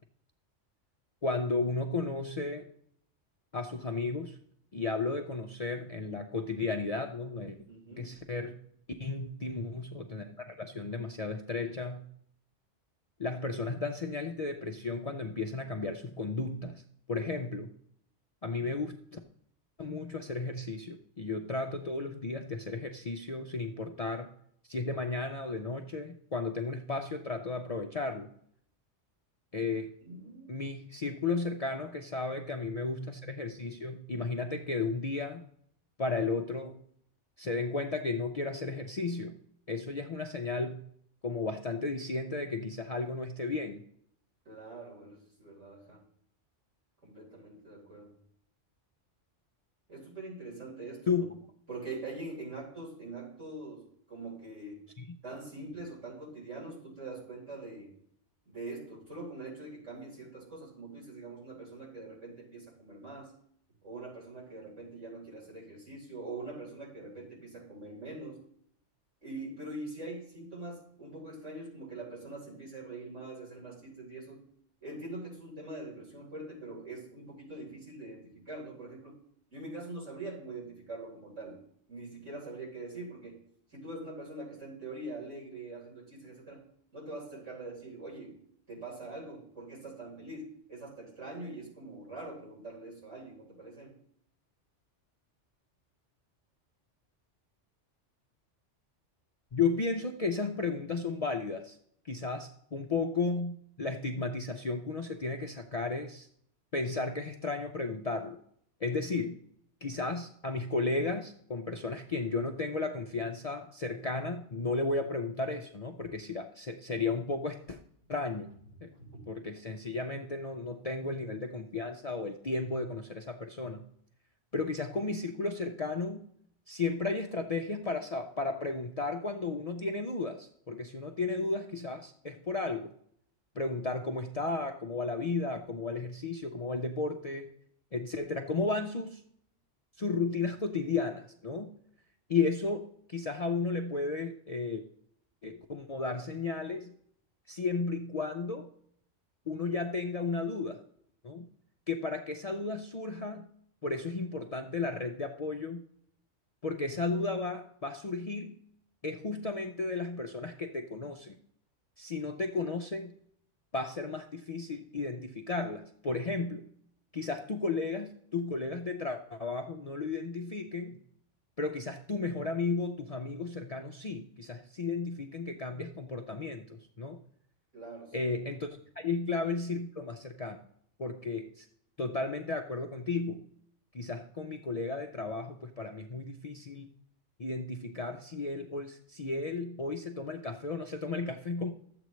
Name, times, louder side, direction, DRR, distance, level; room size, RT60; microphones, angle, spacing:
voice 1, 1.2-2.7 3.5-4.4 4.7-7.6 8.0-8.6 9.0-12.1 13.2-16.8 17.1-17.7 18.4-19.2 19.8-24.3 24.7-28.3 29.5-29.9 30.5-35.4 36.0-36.8 37.4-39.4 39.7-40.8 41.2-43.8 51.1-51.2 55.0-55.1 99.5-101.8 102.0-106.3 106.7-108.4 108.8-109.4 109.8-117.8 118.1-118.5 118.8-118.9 119.3-123.8 124.5-126.2 126.7-132.9 133.6-137.5 137.9-139.2 140.0-141.7 142.3-144.8 145.4-146.9 147.5-148.7 149.5-150.8 151.2-151.5 151.9-153.5 153.8-155.8 156.6-158.5 159.0-161.4 162.0-163.1 163.7-166.6 167.1-171.0 171.6-177.2 178.1-178.7 179.0-180.6 181.0-181.7 182.0-183.4 183.9-186.9 187.4-191.7, left 3 dB, 45° left, 3 dB, 0.5 m, -34 dB
voice 2, 7.7-8.1 30.0-30.6 44.5-46.0 47.0-48.1 49.9-51.2 51.7-54.9 55.2-57.9 58.5-63.3 63.8-68.4 69.2-74.4 74.8-79.2 79.5-81.6 81.9-83.4 83.7-86.6 86.9-88.4 88.7-93.9 119.0-119.1 177.7-178.3, right 2 dB, 80° right, -4 dB, 4.1 m, -43 dB
12.5 x 7.9 x 3.1 m, 0.67 s
omnidirectional pair, 1.2 m